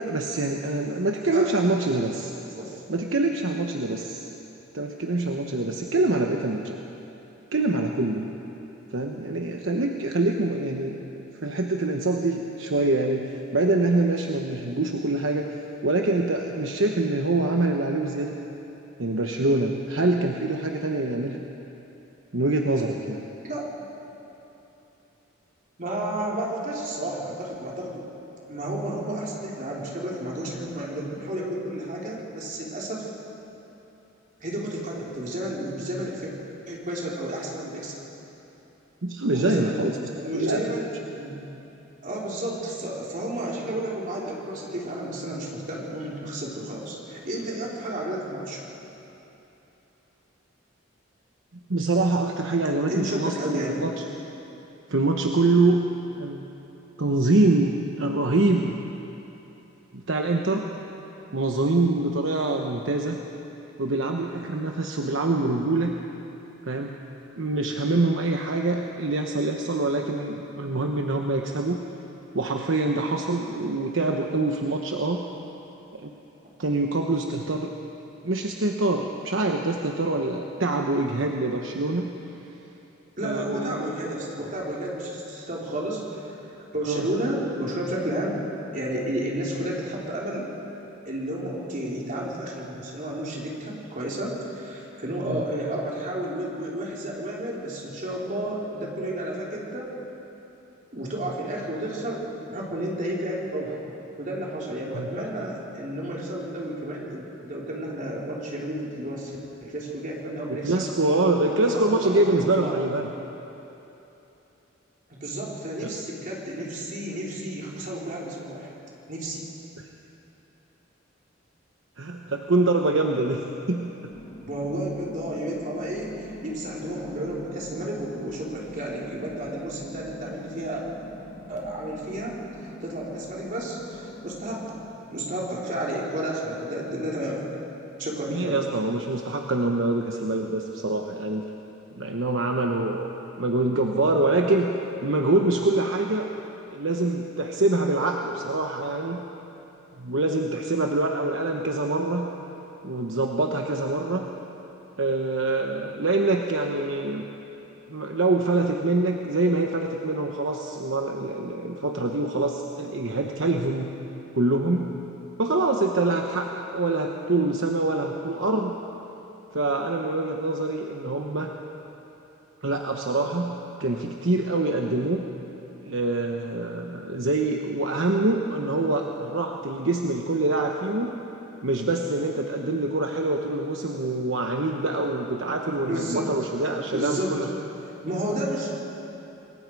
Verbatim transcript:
بس يعني ما تتكلمش عن الماتش ده بس ما تتكلمش عن الماتش ده بس انت ما تتكلمش عن الماتش ده بس اتكلم على بقيه الماتش اتكلم على كله فاهم يعني خليك خليك يعني في حته الانصاف دي شويه يعني بعيدا ان احنا ماشي ما بنحبوش وكل حاجه ولكن انت مش شايف ان هو عمل اللي عليه زياده يعني برشلونه هل كان في ايده حاجه ثانيه يعملها من وجهه نظرك يعني؟ لا ما ما اعتقدش الصراحه اعتقد اعتقد ما هو هو احسن لاعب مش كده ما عندوش حاجه بيحاول يعمل كل حاجه بس للاسف هي دي كره القدم انت مش دايما مش دايما كويس ولا احسن من بيكسب مش دايما خالص مش دايما اه بالظبط فهم عشان كده بقول لك بعد الكورس دي في العالم بس انا مش مهتم خسرت خلاص انت ايه اكتر حاجه عجبتك في الماتش؟ بصراحه اكتر حاجه عجبتني في الماتش في الماتش كله تنظيم الرهيب بتاع الانتر منظمين بطريقه ممتازه وبيلعبوا باخر نفس وبيلعبوا برجوله فاهم مش هاممهم اي حاجه اللي يحصل يحصل ولكن المهم ان هم يكسبوا وحرفيا ده حصل وتعبوا قوي في الماتش اه كانوا يقابلوا استهتار مش استهتار مش عارف ده استهتار ولا تعبوا اجهاد لبرشلونه لا لا هو تعبوا اجهاد هو تعبوا اجهاد مش استهتار خالص برشلونه برشلونه بشكل عام يعني الناس كلها بتحط امل اللي هو ممكن يتعامل في اخر بس هو ملوش دكه كويسه فانه اه هيحاول ويحزق ويعمل بس ان شاء الله ده كله يبقى نفسك انت وتقع في الاخر وتخسر بحكم ان انت ايه لعب طبعا وده اللي حصل يعني واتمنى ان هم يخسروا الدوري كمان ده قدامنا احنا ماتش اللي هو الكلاسيكو جاي كمان الكلاسيكو اه الكلاسيكو الماتش الجاي بالنسبه لهم خلي بالك بالظبط انا نفسي بجد نفسي نفسي يخسروا بلعب بس واحد نفسي هتكون ضربه جامده دي والله بجد اه يطلع بقى ايه يمسح لهم يعملوا كاس الملك وشكرا يعني يبقى بعد الموسم الثاني انت عملت فيها عامل فيها تطلع كاس الملك بس مستحق مستحق كفايه عليك ولا اخر ان انا شكرا ليه يا اسطى مش مستحق انهم ياخدوا كاس الملك بس بصراحه يعني لانهم عملوا مجهود جبار ولكن المجهود مش كل حاجه لازم تحسبها بالعقل بصراحه يعني ولازم تحسبها بالورقه والقلم كذا مره وتظبطها كذا مره أه لانك يعني لو فلتت منك زي ما هي فلتت منهم خلاص الفتره دي وخلاص الاجهاد كلهم كلهم فخلاص انت لا هتحقق ولا هتطول سما ولا هتطول ارض فانا من وجهه نظري ان هم لا بصراحه كان في كتير قوي يقدموه أه زي واهمه ان هو راحه الجسم لكل لاعب فيهم مش بس ان انت تقدم لي كوره حلوه طول الموسم وعنيد بقى وبتعافر وبطل وشجاع الشجاع ما هو ده مش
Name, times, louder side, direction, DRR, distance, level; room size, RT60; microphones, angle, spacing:
voice 1, 0.0-2.3 2.9-4.3 4.7-6.8 7.5-8.3 8.9-15.5 15.8-18.3 19.0-21.4 22.3-23.2 39.0-39.9 40.2-40.7 51.7-53.9 54.9-55.8 56.2-56.5 57.0-58.8 59.9-60.7 61.3-63.2 63.8-65.9 66.6-66.9 67.4-71.8 72.3-75.2 75.9-76.1 76.6-77.7 78.2-82.1 83.2-83.9 86.8-87.0 95.2-95.4 104.9-105.1 110.5-113.1 115.8-115.9 122.0-123.9 138.3-141.4 141.9-143.1 143.4-144.7 145.0-146.3 146.7-149.2 150.0-152.3 152.8-154.3 155.0-157.3 157.9-163.9 164.3-164.9 165.4-168.8 169.5-171.5 172.6-175.2 175.8-181.2 181.6-187.5, right 2 dB, 70° right, 2 dB, 1.1 m, -25 dB
voice 2, 1.3-1.8 2.6-2.8 23.4-23.9 25.8-28.1 28.5-33.1 34.4-36.3 36.7-38.0 39.3-39.9 40.2-40.9 41.2-41.4 42.0-48.6 52.9-53.9 83.2-86.4 86.7-88.4 88.7-90.5 91.1-99.9 100.9-103.8 104.2-110.8 111.5-112.8 115.1-118.7 119.1-119.5 124.4-130.8 131.5-132.4 132.8-134.8 135.1-137.4 138.0-138.6 185.6-186.3 186.8-187.4 188.0-188.7, right 1 dB, 40° right, -4 dB, 3.9 m, -31 dB
sound 1, 124.1-134.8, equal, 25° left, 1.9 m, -43 dB
27.5 x 21.0 x 4.8 m, 3.0 s
head